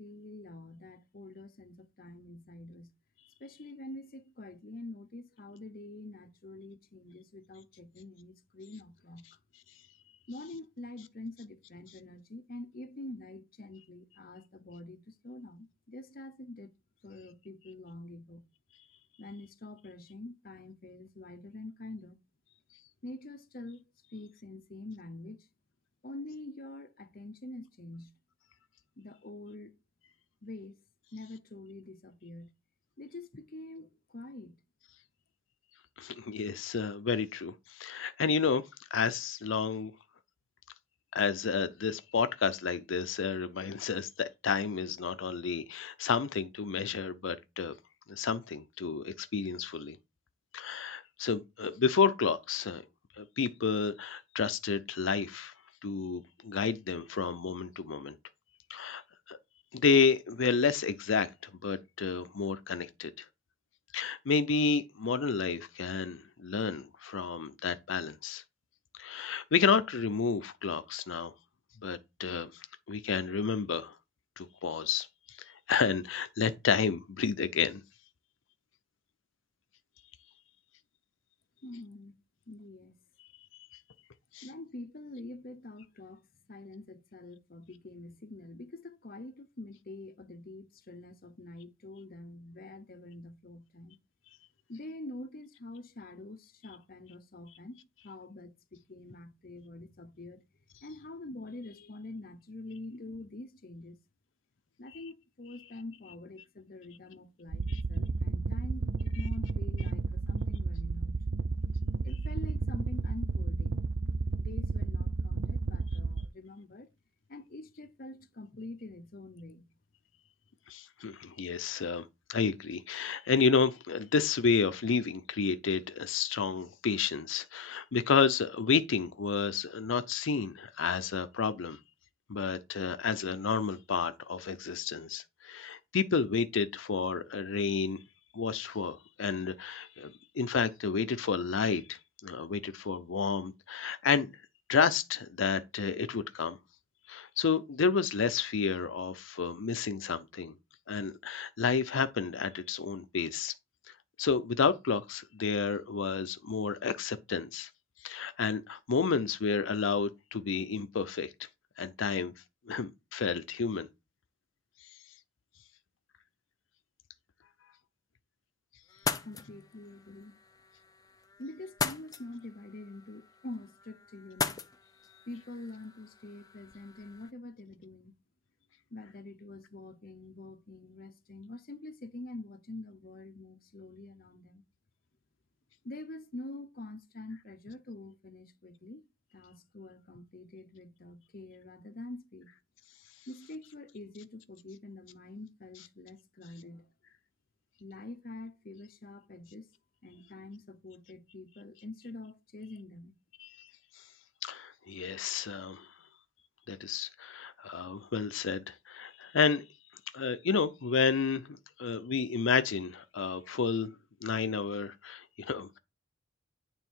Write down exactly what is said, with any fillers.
feel uh, that older sense of time inside us, especially when we sit quietly and notice how the day naturally changes without checking any screen or clock. Morning light brings a different energy, and evening light gently asks the body to slow down, just as it did for people long ago. When we stop rushing, time feels wider and kinder. Nature still speaks in same language, only your attention has changed. The old ways never truly disappeared. They just became quiet. Yes, uh, very true. And you know, as long as uh, this podcast like this uh, reminds us that time is not only something to measure, but uh, something to experience fully. So, uh, before clocks, uh, uh, people trusted life to guide them from moment to moment. They were less exact but uh, more connected. Maybe modern life can learn from that balance. We cannot remove clocks now, but uh, we can remember to pause and let time breathe again. Hmm, yes. When people live without clocks, silence itself uh, became a signal because the quiet of midday or the deep stillness of night told them where they were in the flow of time. They noticed how shadows sharpened or softened, how birds became active or disappeared, and how the body responded naturally to these changes. Nothing forced them forward except the rhythm of life itself, and time did not feel like something running out. It felt like something unfolding. Days were not counted but uh, remembered, and each day felt complete in its own way. Yes, uh, I agree. And you know, this way of living created a strong patience because waiting was not seen as a problem but uh, as a normal part of existence. People waited for a rain, watched for, and uh, in fact, waited for light, uh, waited for warmth, and trust that uh, it would come. So there was less fear of uh, missing something, and life happened at its own pace. So without clocks, there was more acceptance, and moments were allowed to be imperfect, and time felt human. Completely agree. Because time was not divided into uh, strict units. People learned to stay present in whatever they were doing, whether it was walking, working, resting, or simply sitting and watching the world move slowly around them. There was no constant pressure to finish quickly. Tasks were completed with uh, care rather than speed. Mistakes were easier to forgive and the mind felt less crowded. Life had fewer sharp edges and time supported people instead of chasing them. Yes, um, that is uh, well said. And uh, you know, when uh, we imagine a full nine hour, you know,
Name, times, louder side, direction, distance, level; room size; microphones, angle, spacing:
voice 1, 0.0-2.9 3.4-9.3 10.3-16.7 17.0-18.4 19.2-22.2 23.0-23.9 24.1-25.5 26.0-28.1 29.0-29.7 30.4-30.8 31.1-32.5 33.0-34.6 81.6-82.2 82.5-82.9 84.4-94.0 94.7-100.4 100.8-104.0 104.8-111.2 112.0-113.8 114.4-116.9 117.3-119.7 169.0-170.3 171.4-174.6 175.3-178.1 178.9-184.6 185.8-189.0 189.3-192.5 193.3-196.9 197.8-199.7 200.0-203.1, left 2 dB, 50° left, 0.8 m, -46 dB
voice 2, 36.0-38.6 38.9-39.9 41.1-47.7 48.1-50.0 50.5-52.8 53.2-55.5 55.8-58.2 58.7-59.0 59.3-59.4 59.7-61.3 61.6-63.2 63.9-68.4 69.0-71.3 71.8-72.5 72.9-73.9 74.4-75.1 75.7-77.8 84.3-84.5 120.7-131.8 132.3-138.0 138.3-144.3 144.7-146.6 147.1-150.5 150.9-153.5 154.2-157.7 158.0-161.3 161.8-162.3 162.7-163.9 204.4-205.9 206.7-209.6 210.1-213.9 214.2-215.8, left 5 dB, 80° left, 0.5 m, -30 dB
sound 1, 107.5-116.3, right 4 dB, 70° right, 0.5 m, -32 dB
sound 2, 168.9-177.3, left 5 dB, 20° left, 0.5 m, -40 dB
9.0 x 3.5 x 4.5 m
head